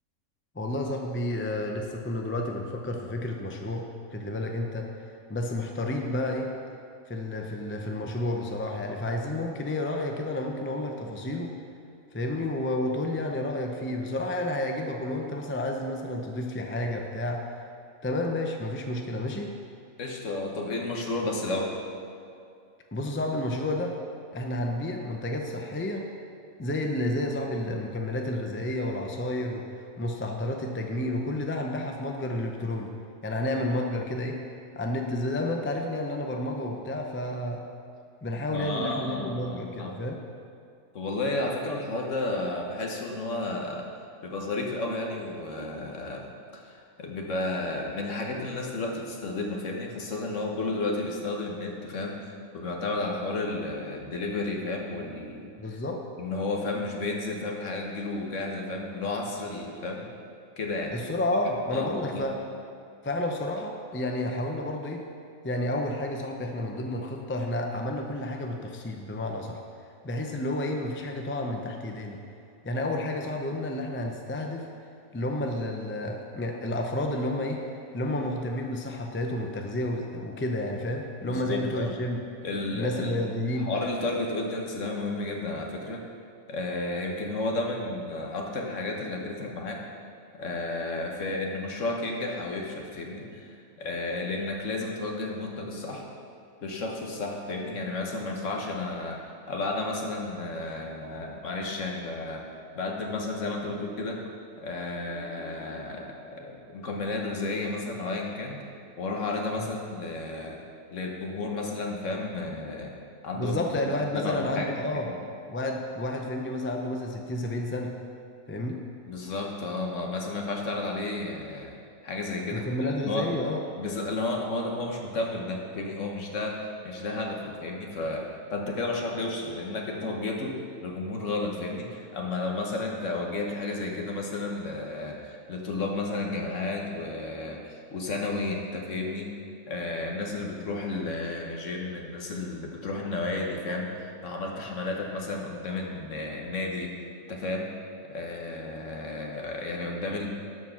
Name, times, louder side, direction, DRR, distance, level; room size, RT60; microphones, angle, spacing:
voice 1, 0.5-3.9 4.1-6.5 7.1-11.5 12.1-17.5 18.0-19.5 22.9-23.9 24.3-26.1 26.6-29.7 30.0-32.9 33.2-34.4 34.8-37.6 38.2-40.2 55.6-56.0 60.9-62.4 63.0-65.0 65.4-69.6 70.0-72.2 72.6-74.7 75.1-77.6 77.9-82.2 82.7-83.7 109.6-109.7 113.3-115.1 115.5-117.9 118.5-118.8 122.5-123.6, left 1 dB, 20° left, 2 dB, 0.3 m, -30 dB
voice 2, 20.0-21.7 38.5-40.0 40.9-43.9 44.2-55.8 56.2-60.1 60.6-61.0 61.7-61.9 62.1-62.3 81.2-81.9 82.4-83.2 83.5-86.0 86.5-89.8 90.3-96.1 96.6-104.2 104.6-108.6 109.0-110.6 110.9-112.9 113.2-113.6 114.1-115.2 119.1-121.7 122.0-123.3 123.8-139.3 139.7-146.9 147.3-147.7 148.1-150.3, left 2 dB, 60° left, 1 dB, 1.4 m, -32 dB
12.5 x 4.6 x 5.8 m, 2.4 s
omnidirectional pair, 1.5 m